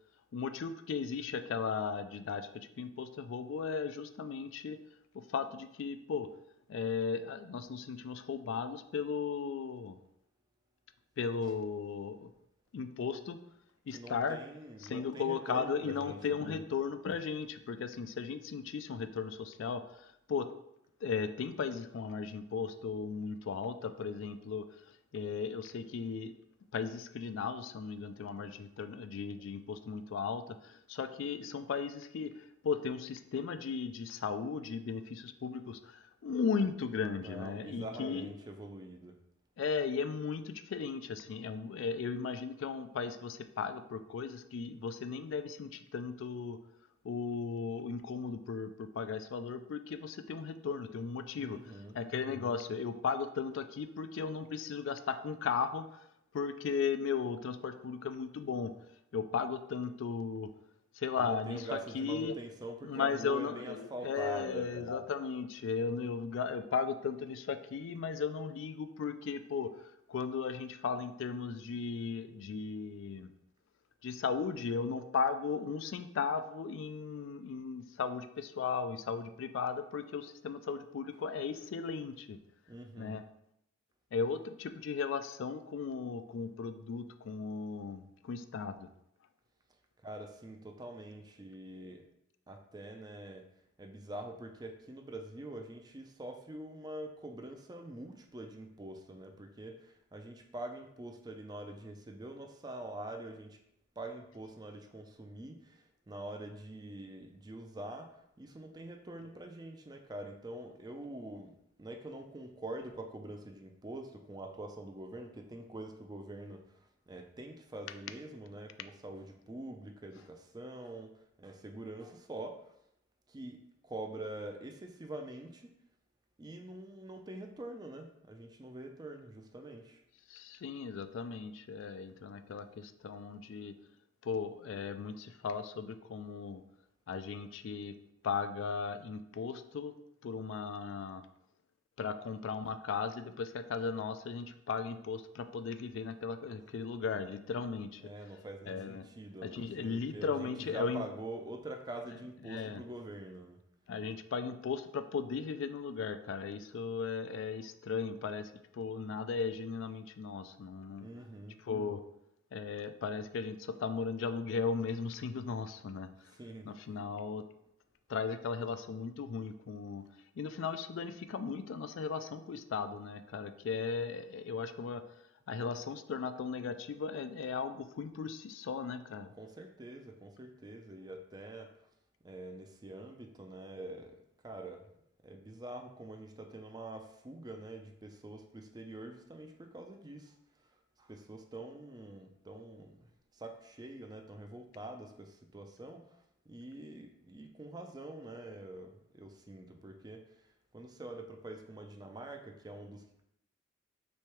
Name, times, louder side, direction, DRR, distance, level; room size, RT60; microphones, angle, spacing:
voice 1, 0.3-4.8 5.1-6.3 6.7-10.0 11.2-12.3 12.7-13.4 13.9-14.4 14.8-20.5 21.0-24.8 25.1-26.3 26.7-38.3 39.6-46.6 47.0-51.6 51.9-56.1 56.3-58.7 59.1-60.5 60.9-62.3 62.8-73.3 74.0-82.4 83.0-83.2 84.1-88.9 130.3-133.7 134.2-136.6 137.1-138.0 138.2-140.0 140.2-141.2 142.0-148.0 148.7-149.1 149.4-151.0 152.5-152.8 153.9-161.1 161.6-162.1 162.5-166.1 166.6-167.5 168.1-170.0 170.4-175.0 175.5-179.3, left 5 dB, 75° left, 10 dB, 0.3 m, -36 dB
voice 2, 13.9-16.5 37.2-39.2 51.4-51.9 61.2-64.9 82.7-83.2 90.0-92.1 92.5-93.5 93.8-103.6 104.0-111.5 111.8-116.8 117.1-122.6 123.3-123.6 123.8-125.7 126.4-130.0 148.0-153.6 161.0-161.6 166.3-166.7 179.4-181.7 182.2-184.2 184.4-184.8 185.2-190.3 191.0-193.0 193.3-196.0 196.5-200.2 200.7-203.2, right 1 dB, 20° right, 5 dB, 0.4 m, -45 dB
3.4 x 3.2 x 4.4 m, 0.77 s
head